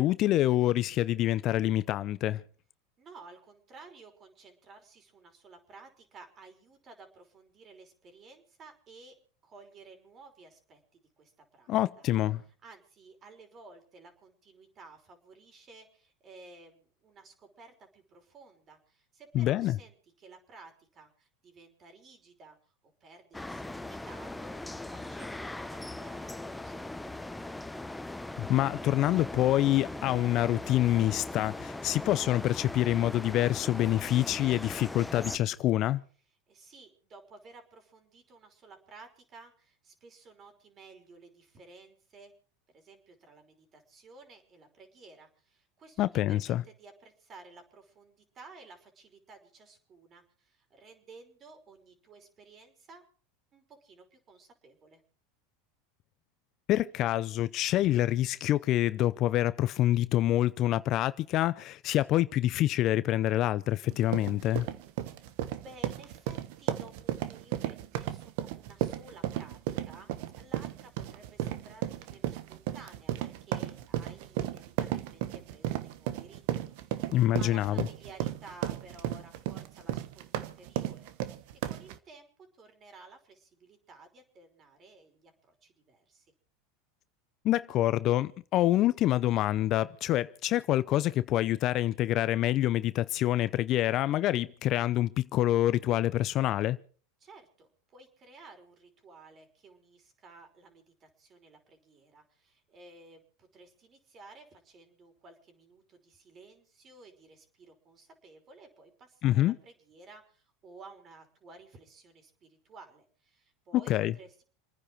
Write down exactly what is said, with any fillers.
utile o rischia di diventare limitante? No, al contrario, concentrarsi su una sola pratica aiuta ad approfondire l'esperienza e cogliere nuovi aspetti di questa pratica. Ottimo. Anzi, alle volte la continuità favorisce ehm, una scoperta più profonda. Se però Bene. senti che la pratica diventa rigida o perde di significato, consigli cambiamenti significativi. Ma tornando poi a una routine mista, si possono percepire in modo diverso benefici e difficoltà di ciascuna? E sì, dopo aver approfondito una sola pratica, spesso noti meglio le differenze, per esempio tra la meditazione e la preghiera. Questo Ma ti pensa. permette di apprezzare la profondità e la facilità di ciascuna, rendendo ogni tua esperienza un pochino più consapevole. Per caso c'è il rischio che dopo aver approfondito molto una pratica sia poi più difficile riprendere l'altra effettivamente? Beh, in effetti dopo un periodo intenso con una sola pratica, l'altra potrebbe sembrarti meno spontanea perché hai inevitabilmente preso dei nuovi ritmi. Ma la Immaginavo. familiarità però rafforza l'ascolto interiore e con il tempo tornerà la flessibilità di alternare gli approcci diversi. D'accordo, ho un'ultima domanda, cioè c'è qualcosa che può aiutare a integrare meglio meditazione e preghiera, magari creando un piccolo rituale personale? Certo, puoi creare un rituale che unisca la meditazione e la preghiera. Eh, potresti iniziare facendo qualche minuto di silenzio e di respiro consapevole e poi passare alla Mhm. preghiera o a una tua riflessione spirituale. Ok. Poi potresti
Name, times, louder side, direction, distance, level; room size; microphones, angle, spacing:
voice 1, 0.0-2.4 11.7-12.4 19.3-19.8 28.4-36.0 46.0-46.6 56.7-64.7 77.1-77.9 87.4-96.8 109.2-109.6 113.7-114.1, left 14 dB, 50° left, 0.6 m, -26 dB
voice 2, 3.0-9.2 9.4-12.0 12.6-22.6 22.8-27.2 36.5-42.3 42.7-53.0 53.5-55.0 65.5-81.1 81.7-86.3 97.2-114.4, right 3 dB, 35° right, 5.4 m, -54 dB
sound 1, 23.3-35.4, left 2 dB, 5° left, 0.9 m, -40 dB
sound 2, 63.9-82.0, right 13 dB, 65° right, 1.3 m, -34 dB
28.5 x 10.0 x 4.7 m
hypercardioid pair, 100°, 0 cm